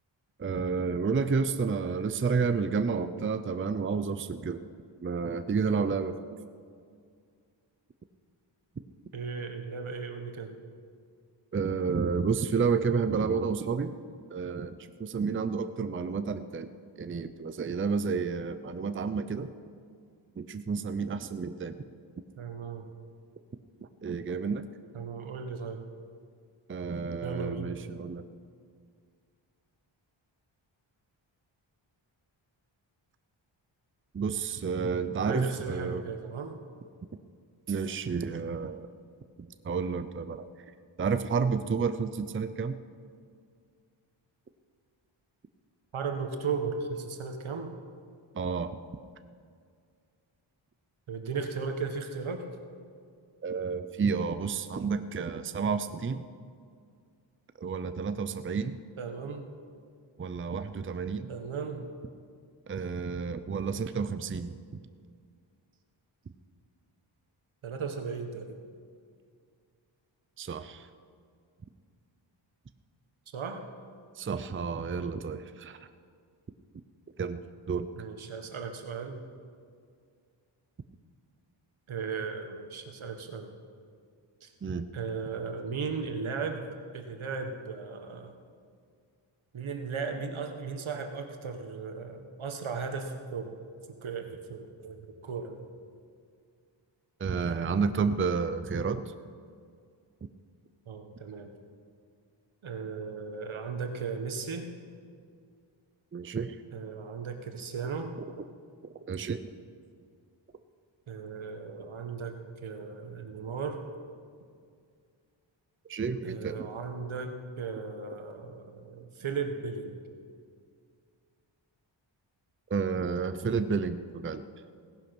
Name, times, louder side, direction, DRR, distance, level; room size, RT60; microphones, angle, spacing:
voice 1, 0.4-4.6 5.0-6.2 11.5-14.0 14.3-16.7 17.0-19.5 20.4-21.8 24.0-24.6 26.7-28.3 34.1-36.1 37.7-38.9 39.4-40.5 41.0-42.7 48.3-48.8 53.4-56.2 57.6-58.8 60.2-61.3 62.7-64.9 70.4-70.9 74.1-75.8 77.2-77.4 77.7-77.9 84.6-84.9 97.2-99.1 106.1-106.6 109.1-109.5 115.9-116.7 122.7-124.4, right 5 dB, 25° right, 11 dB, 0.5 m, -30 dB
voice 2, 9.1-10.5 22.4-22.9 24.9-25.8 27.2-27.7 35.2-36.6 45.9-47.7 51.1-52.4 59.0-59.5 61.3-61.9 67.6-68.6 73.3-73.6 78.0-79.2 81.9-83.5 84.4-84.5 84.9-86.7 86.9-88.3 89.5-93.5 94.0-95.6 100.9-101.5 102.6-104.7 106.7-108.1 111.1-112.3 112.6-113.8 116.2-120.0, right 5 dB, 80° right, 5 dB, 1.6 m, -36 dB
17.5 x 10.5 x 6.0 m, 2.2 s
wide cardioid pair, 115°, 48 cm